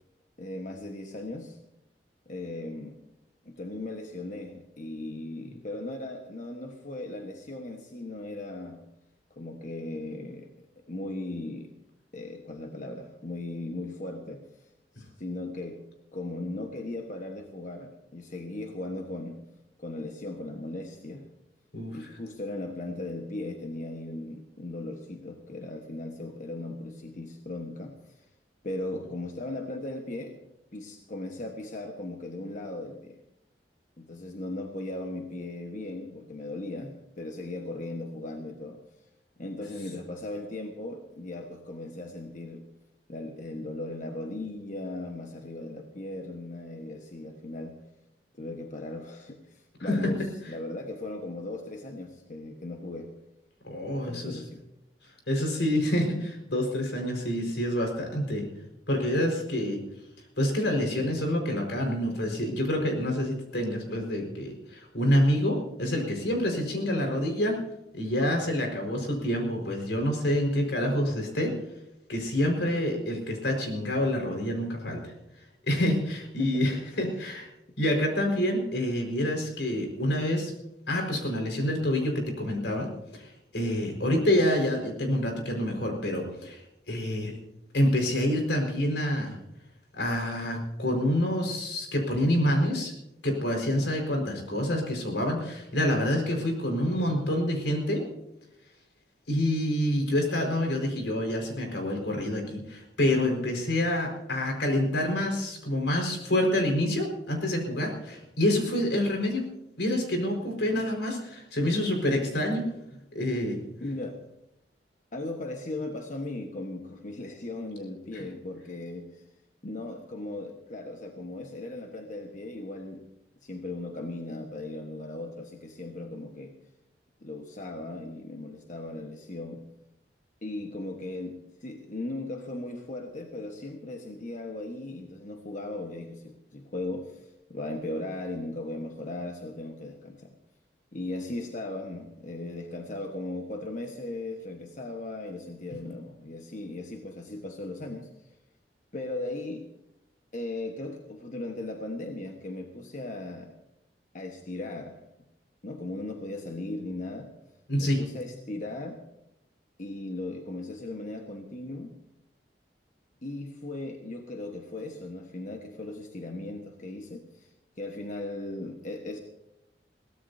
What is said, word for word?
eh, más de diez años, eh, también me lesioné, y, pero no era, no, no fue, la lesión en sí no era como que muy, eh, ¿cuál es la palabra? Muy, muy fuerte, sino que como no quería parar de jugar, yo seguía jugando con, con la lesión, con la molestia, y Uf, justo era en la planta del pie, tenía ahí un, un dolorcito, que era, al final se- era una bursitis crónica. Pero como estaba en la planta del pie, pis- comencé a pisar como que de un lado del pie. Entonces no, no apoyaba mi pie bien porque me dolía, pero seguía corriendo, jugando y todo. Entonces mientras pasaba el tiempo, ya pues comencé a sentir la- el dolor en la rodilla, más arriba de la pierna, y así al final tuve que parar varios, la verdad que fueron como dos, tres años que, que no jugué oh, por eso esa es, lesión. eso sí, dos, tres años sí, sí es bastante. Porque es que, pues es que las lesiones son lo que lo acaban uno. Pues sí, yo creo que, no sé si tú tengas, pues, de que un amigo es el que siempre se chinga la rodilla y ya se le acabó su tiempo. Pues yo no sé en qué carajos esté, que siempre el que está chingado en la rodilla nunca falta. Y Y acá también, eh, vieras que una vez, ah, pues con la lesión del tobillo que te comentaba, eh, ahorita ya, ya, ya tengo un rato que ando mejor, pero eh, empecé a ir también a, a- con unos que ponían imanes, que pues hacían sabe cuántas cosas, que sobaban. Mira, la verdad es que fui con un montón de gente y yo estaba, no, yo dije, yo ya se me acabó el corrido aquí, pero empecé a, a calentar más, como más fuerte al inicio, antes de jugar, y eso fue el remedio. Vieras que no ocupé nada más, se me hizo súper extraño. Eh, Mira, algo parecido me pasó a mí con, con mi lesión en el pie, porque no, como, claro, o sea, como es, era en la planta del pie, igual siempre uno camina para ir de un lugar a otro, así que siempre como que lo usaba y me molestaba la lesión. Y como que sí, nunca fue muy fuerte, pero siempre sentía algo ahí, entonces no jugaba, porque dije, si, si juego va a empeorar y nunca voy a mejorar, solo tengo que descansar. Y así estaba, ¿no? Eh, descansaba como cuatro meses, regresaba y lo sentía de nuevo. Y así, y así pues así pasó los años. Pero de ahí, eh, creo que fue durante la pandemia que me puse a, a estirar, ¿no? Como uno no podía salir ni nada, me puse a sí, estirar y lo comencé a hacer de manera continua. Y fue, yo creo que fue eso, ¿no? Al final, que fue los estiramientos que hice, que al final es, es-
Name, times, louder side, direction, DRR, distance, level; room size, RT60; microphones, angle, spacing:
voice 1, 0.4-1.6 2.3-3.0 3.4-8.8 9.3-10.5 10.9-11.7 12.1-15.8 16.1-19.4 19.8-21.2 21.9-28.3 28.6-30.4 30.7-33.2 34.0-38.8 39.4-42.6 43.1-47.8 48.4-53.1 54.0-54.6 76.4-77.1 113.8-114.2 115.1-119.2 119.6-123.0 123.4-126.5 127.2-129.6 130.4-140.3 140.9-148.3 148.9-149.7 150.3-153.5 154.1-155.0 155.6-157.3 157.8-159.0 159.8-161.9 163.2-169.2, left 2 dB, 45° left, 3 dB, 1.3 m, -37 dB
voice 2, 21.7-22.1 49.8-50.1 53.6-54.4 55.3-58.4 58.9-59.8 60.4-67.6 67.9-71.5 72.1-75.1 75.7-77.5 77.8-80.5 80.9-82.9 83.1-86.6 86.9-87.3 87.7-89.4 90.0-92.9 93.2-98.0 99.3-109.4 109.8-112.7 113.1-113.6 118.1-118.3 157.7-158.0, left 1 dB, 85° left, 2 dB, 4.9 m, -27 dB
22.5 x 17.0 x 2.8 m, 0.84 s
head